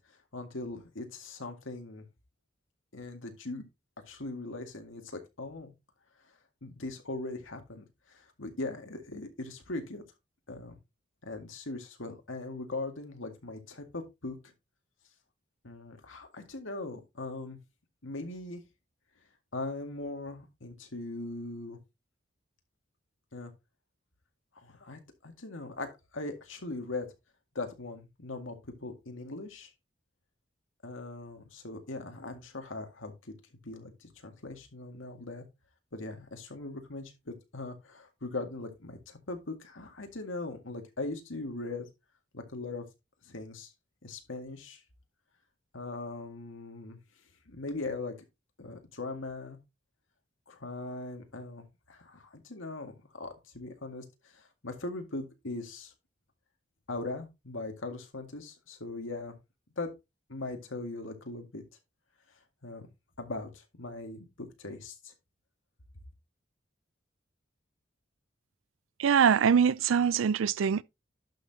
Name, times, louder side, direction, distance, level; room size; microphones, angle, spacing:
voice 1, 0.3-2.1 2.9-3.6 4.1-5.7 6.6-10.0 10.5-10.8 11.2-14.4 15.6-17.6 18.0-18.6 19.5-21.8 23.3-23.5 24.6-27.1 27.6-29.7 30.8-33.3 33.6-35.4 35.9-41.9 42.3-42.8 43.2-43.7 44.0-44.8 45.7-47.0 47.5-48.2 48.6-49.6 50.5-55.9 56.9-59.4 59.8-59.9 60.3-61.6 62.6-62.9 63.2-65.1, left 2 dB, 85° left, 2.0 m, -40 dB
voice 2, 69.0-70.8, right 7 dB, 90° right, 0.4 m, -23 dB
11.5 x 6.0 x 2.8 m
head